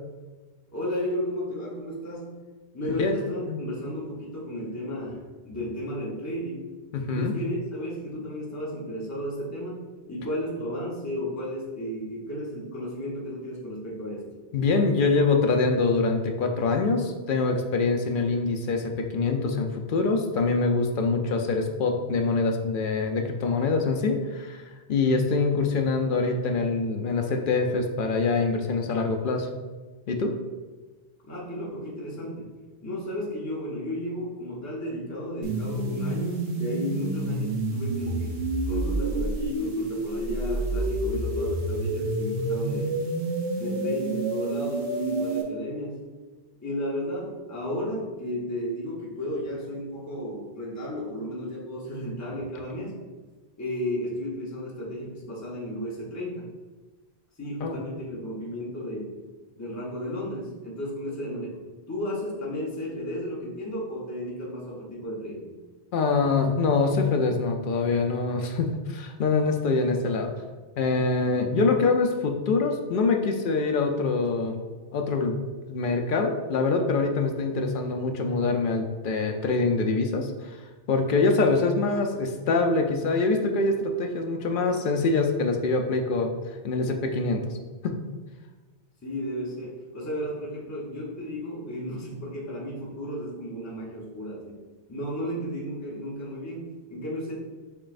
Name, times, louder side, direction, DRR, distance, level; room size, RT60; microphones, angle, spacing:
voice 1, 0.7-2.3 2.7-6.6 7.2-9.8 10.1-14.3 31.2-32.5 32.8-38.4 38.7-43.0 43.6-46.0 46.6-53.0 53.6-56.5 57.4-59.2 59.6-65.5 89.0-94.6 94.9-97.3, equal, 15° left, -5 dB, 0.9 m, -33 dB
voice 2, 6.9-7.3 14.5-24.6 24.9-29.5 30.1-30.3 57.6-57.8 65.9-70.3 70.8-74.6 74.9-75.4 75.7-80.5 80.9-86.3 86.6-87.5 87.8-88.0, left 3 dB, 60° left, 4 dB, 0.6 m, -24 dB
sound 1, 35.4-45.4, right 2 dB, 80° right, 1.1 m, -28 dB
6.7 x 3.1 x 2.5 m, 1.3 s
omnidirectional pair, 1.1 m